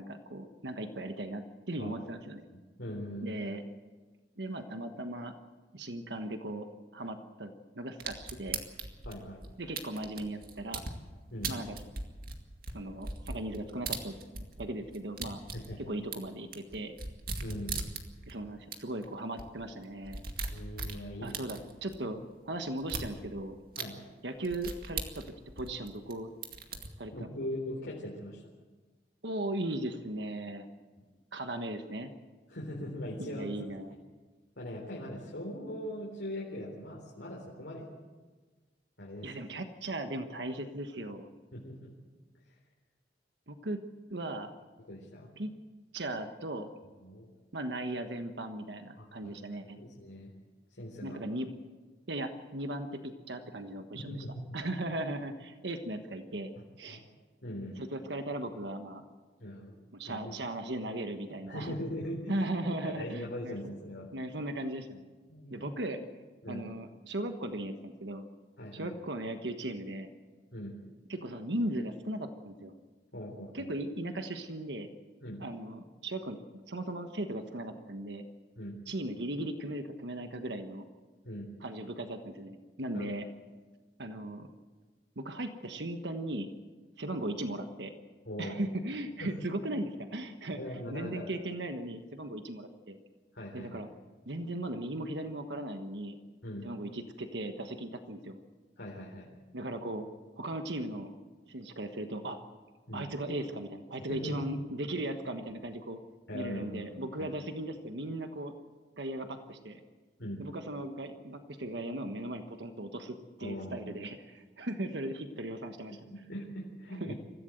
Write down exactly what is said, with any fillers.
なんかこう、なんか一個やりたいなっていうふうに思ってたんですよね。うん、で、で、まあ、たまたま新刊でこう、ハマったのがスタッシュで、はいはい、で、結構真面目にやったら、うん、まあなんか、その、参加人数が少なかっただけですけど、まあ、結構いいとこまで行けて、うん、そうなんですよ。すごいこう、ハマってましたね。うん、あ、そうだ。ちょっと話戻しちゃうんですけど、はい、野球されてた時ってポジションどこされてたの？僕、キャッチャーやってました。おー、いいですね。要ですね。まあ一応、いいね。まあね、やっぱりまだ小中野球だと、まあ、まだそこまで、あれです。いや、でもキャッチャーでも大切ですよ。僕は、ピッチャーと、まあ内野全般みたいな感じでしたね。いいですね。センスなんかに、いやいや、にばん手ピッチャーって感じのポジションでした。エースのやつがいて、うん、そいつが疲れたら僕が、まあ、うん、シャー、シャーなしで投げるみたいな。ね、そんな感じでした。で、僕、あの、小学校の時にやってたんですけど、小学校の野球チームで、うん、結構その人数が少なかったんですよ。うん、結構田舎出身で、うん、あの、小学校そもそも生徒が少なかったんで、うん、チームギリギリ組めるか組めないかぐらいの感じの部活だったんですよね。なんで、あの、僕入った瞬間に背番号いちもらって、すごくないですか？全然経験ないのに背番号いちもらって、はいはい、でだから全然まだ右も左も分からないのに、うん、背番号いちつけて打席に立つんですよ。はいはいはい、だからこう他のチームの選手からすると、あ、うん、あいつがエースかみたいな、あいつが一番できるやつかみたいな感じでこう見れるんで、僕が打席に出すとみんなこう外野がバックして、うん、で僕はそのバックしてる外野の目の前にポトンと落とすっていうスタイルでそれでヒット量産してました。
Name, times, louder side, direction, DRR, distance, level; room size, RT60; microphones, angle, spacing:
voice 1, 0.0-2.4 3.2-3.6 4.4-5.3 5.7-6.7 6.9-8.6 9.6-10.8 11.5-11.8 12.7-15.4 15.8-16.9 18.3-20.2 21.2-22.2 22.4-23.6 24.2-26.3 27.0-27.3 29.2-30.7 31.3-32.1 33.2-34.0 39.2-41.3 43.5-43.8 44.1-44.5 45.4-45.5 45.9-46.7 47.5-49.8 51.0-51.5 52.1-53.0 53.3-54.2 54.5-56.5 56.8-57.0 57.8-59.0 59.9-61.7 62.3-63.6 64.1-65.1 65.5-66.0 66.5-68.2 68.7-70.1 71.1-72.8 73.5-74.9 75.4-76.4 76.7-78.2 78.9-80.8 81.6-83.3 84.0-84.5 85.2-86.5 87.0-87.9 88.4-93.0 93.5-93.9 94.3-96.2 96.6-98.4 99.5-100.0 100.4-101.1 101.5-102.4 102.9-106.0 106.3-108.5 109.0-109.8 110.4-116.0 116.9-117.1, right 1 dB, 70° right, 6 dB, 1.3 m, -37 dB
voice 2, 2.5-3.5 9.1-9.4 11.3-11.5 15.5-15.9 17.4-17.7 20.5-21.4 23.8-24.0 27.1-28.4 32.5-33.5 34.6-37.9 39.0-39.5 41.5-41.9 42.5-42.6 44.9-45.4 47.0-47.3 49.0-50.3 50.7-51.2 53.9-54.4 56.6-56.7 56.9-57.0 57.4-57.8 59.4-59.7 60.1-60.3 61.4-62.5 62.8-64.1 65.3-65.7 66.4-66.6 68.6-68.9 70.5-70.7 73.1-73.7 75.2-75.4 78.6-78.8 81.2-81.5 82.9-83.1 88.3-88.6 89.2-89.3 90.5-91.3 93.3-93.8 96.4-96.7 98.8-99.3 102.9-103.1 104.0-104.6 106.3-106.9 107.2-107.3 110.2-110.4 113.4-114.0 116.1-117.1, equal, 85° left, -4 dB, 3.9 m, -41 dB
sound 1, 8.0-10.9 11.4-14.6 14.9-18.3 18.7-18.8 19.0-19.1 19.4-19.5 19.8-22.0 22.8-23.1 23.7-23.8 24.4-26.1 26.4-26.9, right 4 dB, 55° right, 2.1 m, -38 dB
24.0 x 15.5 x 7.9 m, 1.3 s
head